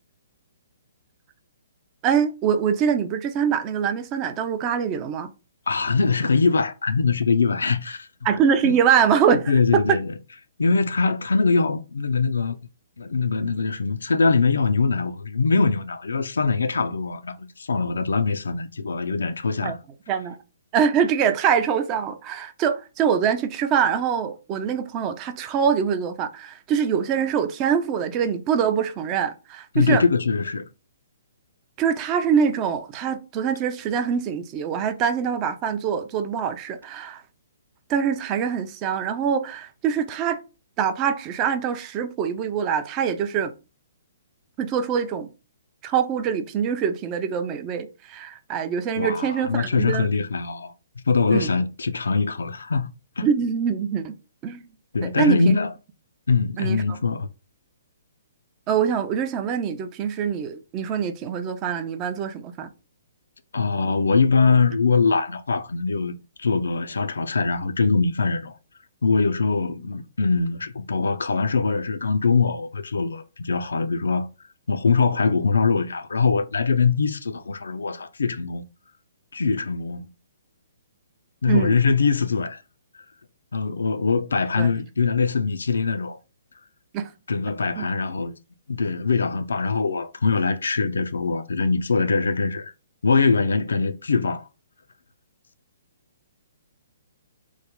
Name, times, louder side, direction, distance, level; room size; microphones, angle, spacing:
voice 1, 2.0-5.3 8.2-10.0 19.6-19.7 20.1-20.4 20.7-30.0 31.8-37.2 37.9-40.4 40.8-43.5 44.6-45.3 45.8-50.1 51.3-51.5 53.2-54.1 54.4-54.6 55.0-55.6 56.6-57.0 58.7-62.7 81.5-81.8 84.6-84.7 86.9-87.1 87.8-87.9, right 7 dB, 30° right, 0.4 m, -24 dB
voice 2, 5.7-8.1 8.6-8.7 9.5-10.2 10.6-12.6 13.0-19.8 29.7-30.6 49.0-50.7 51.1-52.9 53.2-53.3 54.9-55.7 56.3-57.3 63.5-68.5 69.0-74.3 74.7-78.6 79.3-80.1 81.4-82.6 83.5-86.2 87.3-88.3 88.7-92.7 93.0-94.5, left 4 dB, 75° left, 0.4 m, -22 dB
3.2 x 2.1 x 3.6 m
figure-of-eight pair, 130°, 0 cm